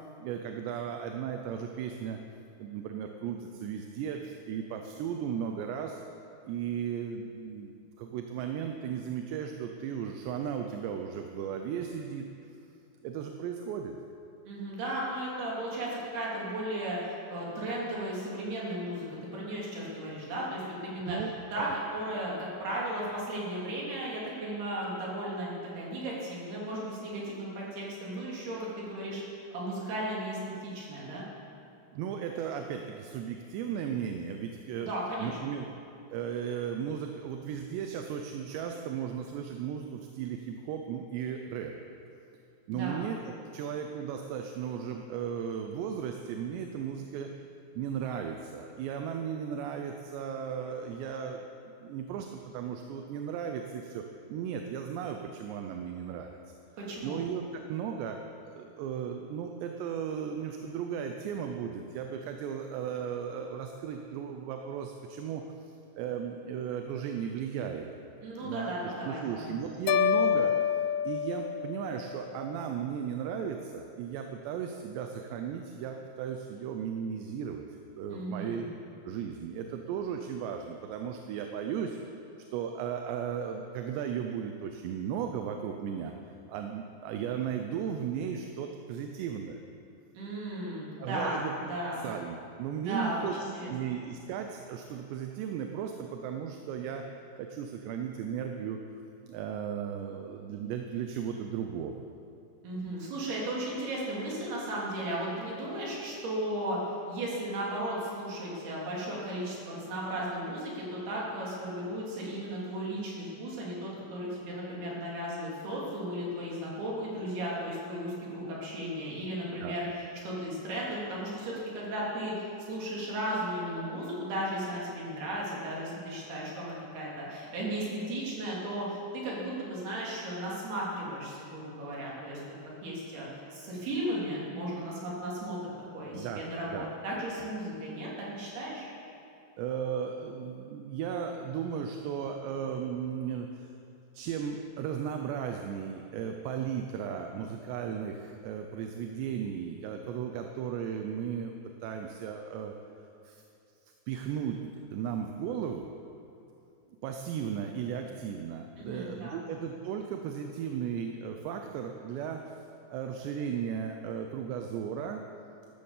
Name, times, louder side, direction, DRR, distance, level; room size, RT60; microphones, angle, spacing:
voice 1, 0.2-2.2 2.6-6.0 6.5-12.3 13.0-13.9 21.1-21.7 31.9-34.9 35.2-35.7 36.1-41.7 42.7-47.3 47.8-51.4 51.8-56.4 57.0-58.2 58.5-67.8 68.4-70.6 71.0-77.6 77.9-78.7 79.0-82.0 82.5-86.1 86.5-89.6 91.0-91.7 92.0-97.1 97.4-98.8 99.2-102.0 119.6-119.8 136.1-136.9 139.6-143.7 144.1-151.5 151.8-152.7 153.2-153.4 154.1-155.9 157.0-162.5 162.9-165.2, right 8 dB, 80° right, 4 dB, 2.8 m, -36 dB
voice 2, 14.5-19.1 19.3-21.2 21.5-29.2 29.5-31.2 34.8-35.4 42.7-43.1 56.8-57.2 68.2-69.5 78.1-78.6 90.1-92.1 92.8-93.7 102.6-106.8 107.1-132.6 132.8-135.6 135.9-138.9 158.8-159.4, right 1 dB, 60° right, -5 dB, 5.1 m, -35 dB
sound 1, 69.9-72.2, left 8 dB, 80° left, 2.4 m, -27 dB
14.5 x 12.5 x 7.3 m, 2.6 s
omnidirectional pair, 5.2 m